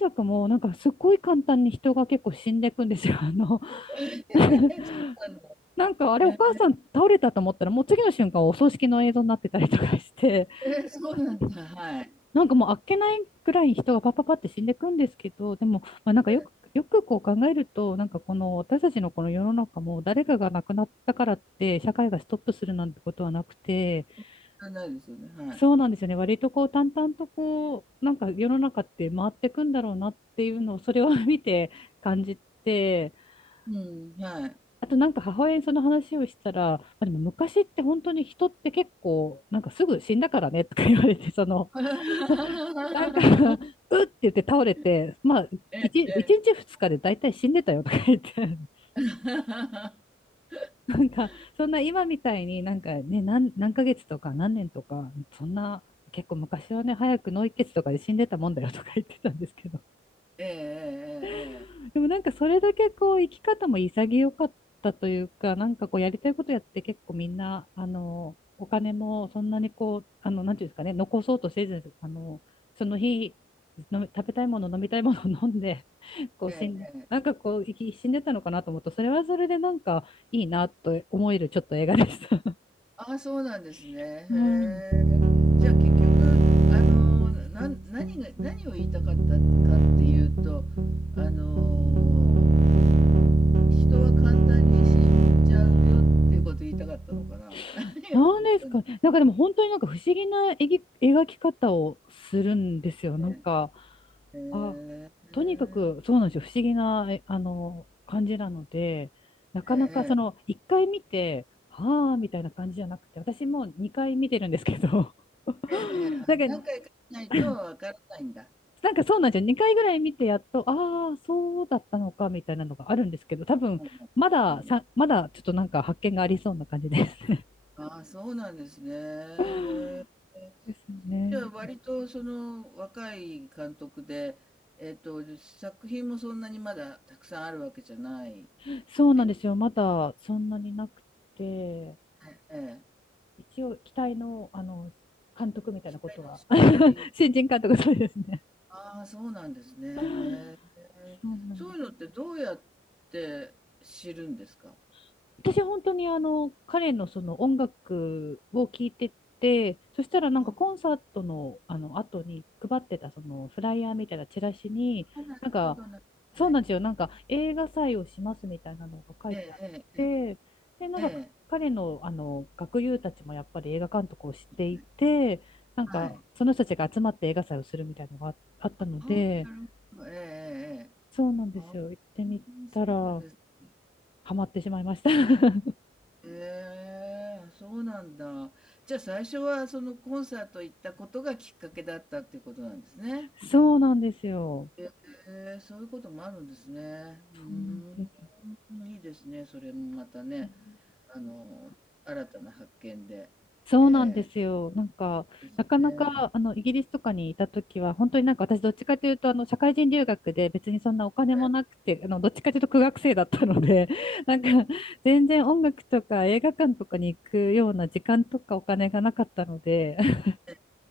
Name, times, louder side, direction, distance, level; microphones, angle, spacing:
voice 1, 0.0-4.0 4.3-5.1 5.8-10.8 11.4-11.5 12.3-15.1 15.4-16.4 16.9-24.4 25.6-32.4 32.7-33.6 34.9-41.7 42.0-42.5 42.9-43.6 43.9-45.5 45.9-48.7 50.9-55.8 56.1-59.8 61.2-64.5 64.8-68.3 68.6-72.4 72.8-73.3 73.9-76.8 77.1-82.5 84.3-84.8 97.5-104.0 104.5-104.7 105.3-109.1 109.5-110.3 110.7-111.4 111.7-115.1 115.5-116.6 117.3-117.5 118.8-127.4 129.4-130.0 130.9-131.4 138.6-140.9 141.4-141.9 143.6-144.9 145.4-148.4 150.0-150.5 151.2-151.6 154.9-155.1 155.4-159.1 159.4-165.0 165.4-165.8 166.4-169.3 170.0-170.4 170.8-171.1 171.5-175.4 175.8-176.1 176.4-178.3 178.6-179.5 181.2-182.4 182.7-183.2 184.3-185.7 193.5-194.7 197.5-198.1 203.7-220.4, left 3 dB, 25° left, 0.3 m, -25 dB
voice 2, 3.9-4.8 5.2-5.5 6.2-6.6 10.6-12.2 16.3-16.5 24.6-25.6 33.7-34.6 41.7-43.6 44.8-44.9 45.7-46.3 48.9-50.0 50.5-50.7 51.2-51.4 60.4-61.7 76.5-77.1 83.0-85.3 85.5-90.8 91.1-92.5 93.7-98.8 103.2-103.4 104.3-105.9 109.6-110.2 115.7-116.8 117.1-118.5 123.3-123.4 123.8-123.9 124.5-124.7 127.8-130.0 130.3-130.5 130.9-134.4 134.8-138.5 139.2-139.3 142.2-142.8 146.1-146.4 146.9-147.1 148.7-151.2 151.5-152.6 153.1-153.5 153.8-154.8 160.4-160.5 165.1-166.0 166.3-166.5 169.3-170.1 171.0-171.3 174.7-174.8 175.9-176.2 179.0-180.9 181.6-181.8 182.2-183.3 183.6-183.7 186.2-193.3 194.8-200.5 201.1-201.7 202.1-203.3 203.8-204.2 205.4-206.2 211.3-211.5 214.5-214.6 220.5-220.6, equal, 5° right, 3.1 m, -37 dB
sound 1, 84.9-97.4, right 2 dB, 35° right, 0.6 m, -20 dB
head